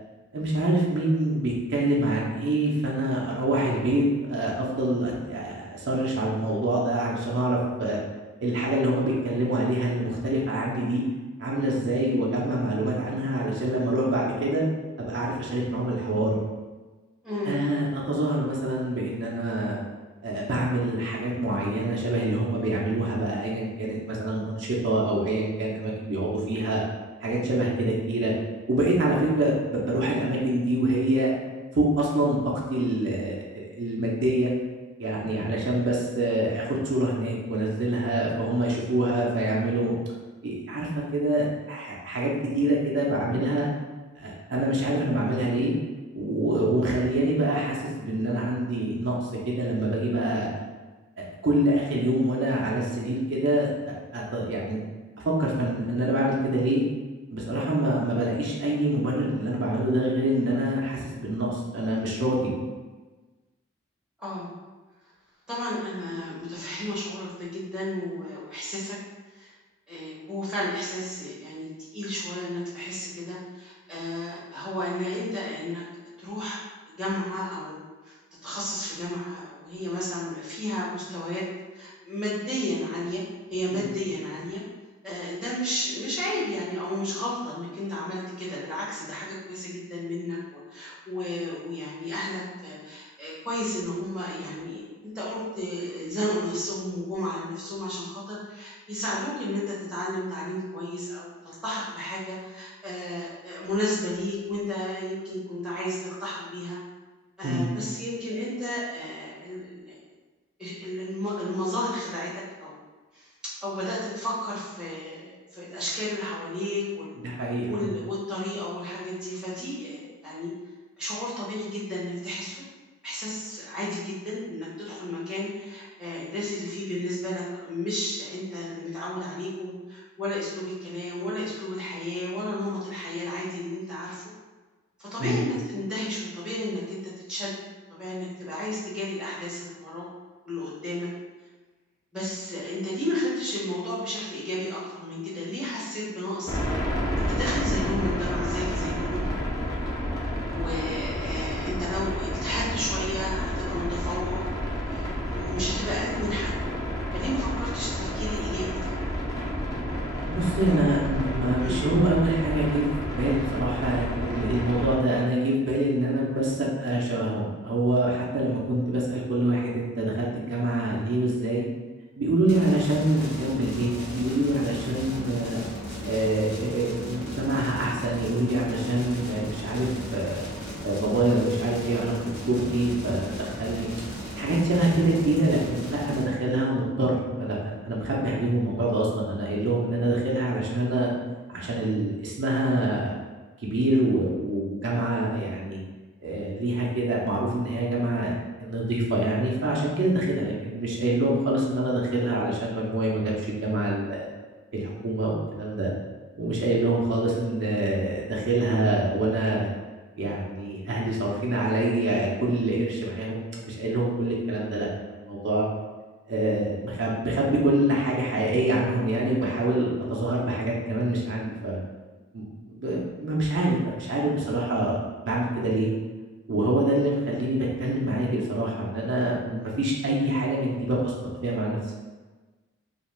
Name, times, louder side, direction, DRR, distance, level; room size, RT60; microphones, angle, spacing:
voice 1, 0.3-8.0 8.4-11.0 11.4-14.7 15.0-16.4 17.4-19.8 20.2-26.8 27.2-28.4 28.7-31.3 31.7-32.4 32.7-34.5 35.0-39.9 40.4-43.7 44.2-45.7 46.1-50.5 51.2-53.7 54.1-54.8 55.2-56.8 57.3-62.5 83.7-83.9 107.4-107.7 117.2-117.9 135.2-135.4 160.3-171.6 172.2-175.6 176.0-180.4 180.8-182.2 182.5-183.9 184.4-191.1 191.5-193.1 193.6-195.8 196.2-204.3 204.7-205.9 206.4-209.7 210.2-214.9 215.2-215.7 216.3-221.8 222.3-225.0 225.2-225.9 226.5-231.8, right 1 dB, 55° right, -3 dB, 0.4 m, -26 dB
voice 2, 17.2-17.6 64.2-64.5 65.5-69.0 69.3-69.5 69.9-75.9 76.2-81.5 81.7-83.2 83.5-84.6 85.0-106.8 107.4-109.9 110.6-112.7 113.1-117.3 117.7-120.5 121.0-122.6 123.0-134.3 135.0-137.6 137.9-140.1 140.4-141.1 142.1-146.6 147.2-149.3 150.6-154.6 154.9-156.5 157.1-158.9 161.6-161.8, left 1 dB, 5° right, -9 dB, 0.7 m, -33 dB
Space Shuttle Launch, 146.5-165.0, equal, 20° left, 0.3 m, -30 dB
sound 1, 172.5-186.2, equal, 55° left, 1.1 m, -36 dB
2.4 x 2.2 x 3.0 m, 1.3 s
head